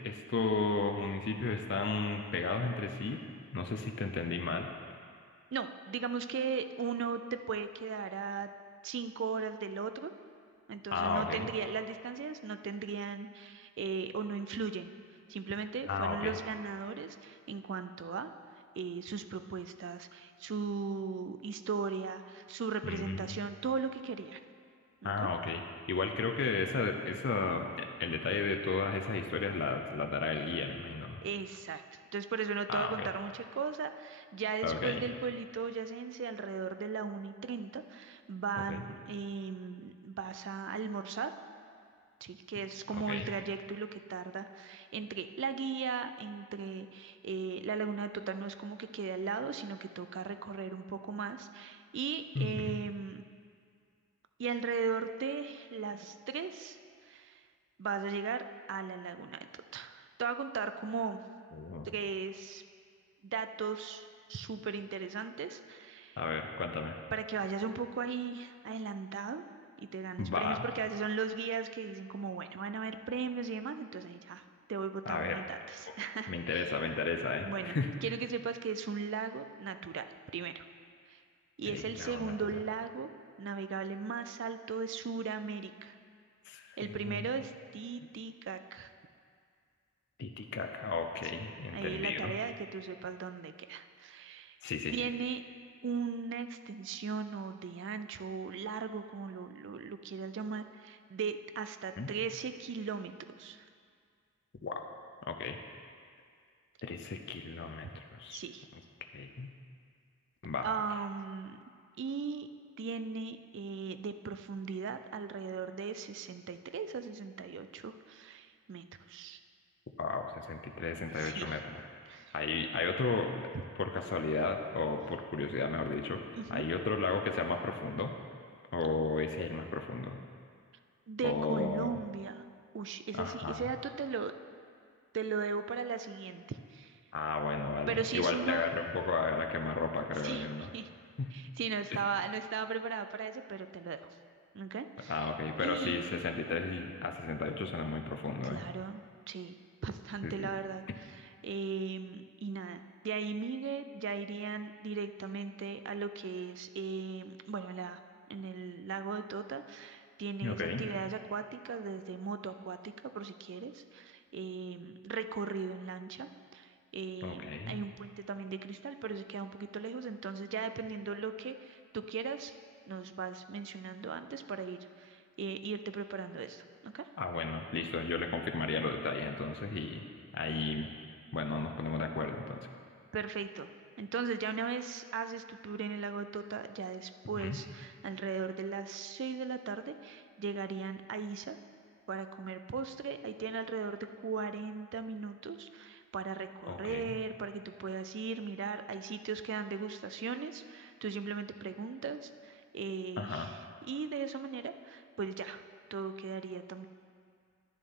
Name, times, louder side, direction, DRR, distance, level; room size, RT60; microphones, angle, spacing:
voice 1, 0.0-3.2 3.5-4.7 10.9-11.5 15.9-16.3 22.8-23.3 25.0-25.6 25.9-31.2 32.7-33.1 34.6-35.0 38.7-38.8 43.1-43.3 52.3-52.8 61.5-61.9 66.2-67.0 70.2-70.6 75.1-75.4 76.3-77.9 81.7-82.3 86.5-87.3 90.2-92.3 94.6-94.9 102.0-102.1 104.6-104.8 105.3-105.6 106.8-108.4 109.1-109.5 110.4-110.7 120.0-121.8 122.3-123.5 123.8-126.2 126.5-128.1 128.7-130.2 131.2-132.0 133.1-133.6 137.1-140.7 141.2-141.3 141.9-142.0 145.1-148.6 150.2-150.5 160.4-160.8 167.2-167.8 177.2-180.1 180.3-180.9 181.3-182.7 187.4-187.6 196.7-197.2 203.2-203.5, left 4 dB, 50° left, 5 dB, 0.5 m, -34 dB
voice 2, 5.5-8.5 8.8-10.1 10.7-14.9 15.3-18.3 18.8-24.4 25.0-25.3 31.2-31.8 32.1-41.3 42.2-53.2 54.4-56.8 57.1-57.4 57.8-58.4 58.7-59.4 59.7-61.2 61.8-62.6 63.2-66.2 67.1-69.4 69.9-74.4 74.7-76.8 77.4-80.1 80.3-80.6 81.1-81.2 81.6-83.1 83.4-85.9 86.8-88.9 91.3-91.4 91.7-94.6 94.9-95.4 95.8-103.1 103.4-103.6 108.3-108.7 110.6-111.6 112.0-112.5 112.8-119.4 121.1-121.6 122.1-122.3 126.4-126.7 131.1-132.4 132.7-134.3 135.1-136.9 137.9-138.6 140.2-140.5 140.7-140.9 141.3-144.1 144.5-145.3 145.6-146.0 148.4-149.0 149.3-158.0 158.3-172.5 172.9-177.1 183.1-183.7 184.0-191.6 192.1-203.6 203.9-205.6 205.9-206.9, right 5 dB, 55° right, 10 dB, 0.3 m, -38 dB
10.5 x 6.9 x 3.7 m, 2.2 s
head